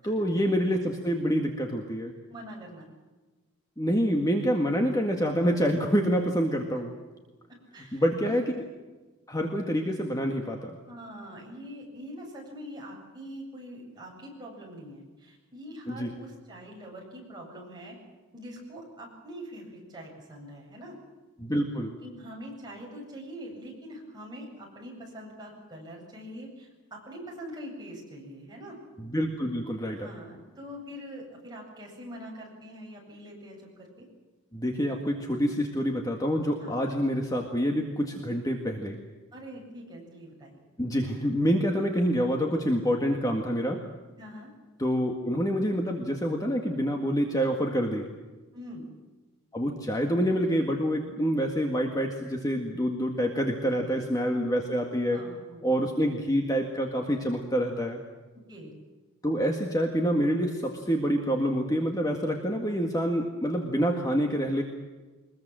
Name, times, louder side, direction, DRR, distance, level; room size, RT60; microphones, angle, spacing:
voice 1, 0.0-2.1 3.8-6.9 7.9-8.7 9.3-10.8 15.9-16.1 21.4-22.0 29.0-30.1 34.5-39.0 40.8-43.8 44.8-48.1 49.5-55.2 55.6-58.0 59.2-64.6, equal, 15° left, 2 dB, 1.9 m, -27 dB
voice 2, 2.3-2.9 7.5-8.4 10.9-18.0 18.3-21.0 22.0-28.8 30.0-34.1 36.6-36.8 39.3-40.6 44.2-44.5 48.5-48.8 53.6-54.2 55.1-55.7 56.0-56.1 58.3-58.7, equal, 20° right, -2 dB, 8.0 m, -44 dB
23.5 x 21.0 x 7.6 m, 1.3 s
head